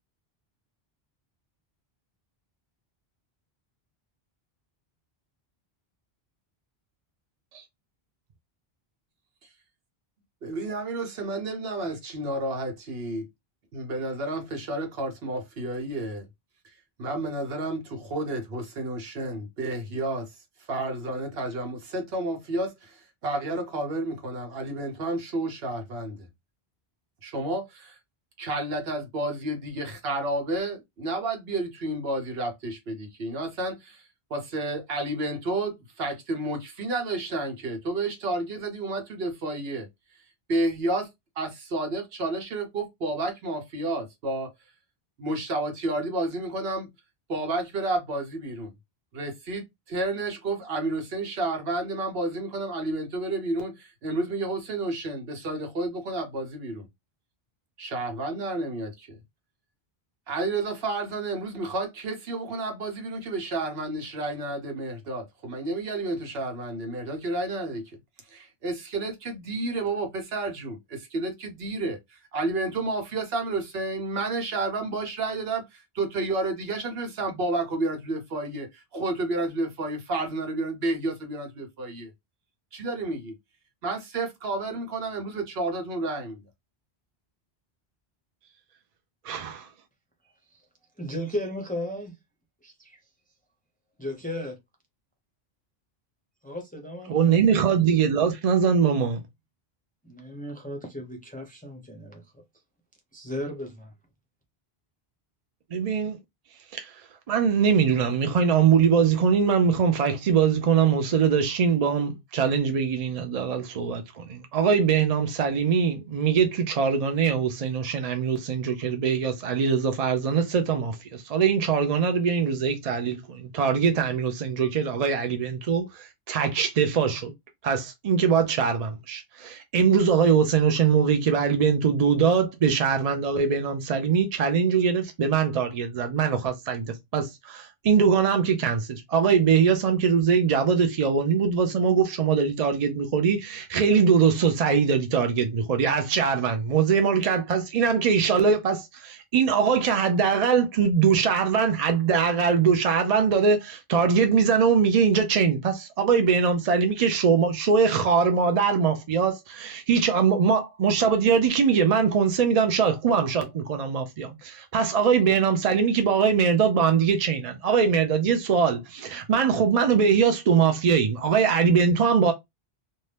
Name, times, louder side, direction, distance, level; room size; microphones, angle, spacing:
voice 1, 10.4-13.3 13.7-16.3 17.0-20.3 20.7-26.3 27.2-28.0 28.4-34.0 34.3-39.9 40.5-41.1 41.4-44.5 45.2-46.9 47.3-48.7 49.1-56.9 57.8-59.2 60.3-67.9 68.3-82.1 82.7-83.3 83.8-86.4, right 2 dB, 75° right, 1.0 m, -31 dB
voice 2, 89.3-89.7 97.1-99.2 105.7-106.2 106.7-106.9 107.3-127.3 127.6-172.3, right 6 dB, 55° right, 0.4 m, -22 dB
voice 3, 91.0-92.1 92.6-93.0 94.0-94.6 96.4-97.5 100.0-102.3 103.1-103.9, left 1 dB, 10° left, 0.5 m, -35 dB
2.7 x 2.2 x 3.2 m
omnidirectional pair, 1.0 m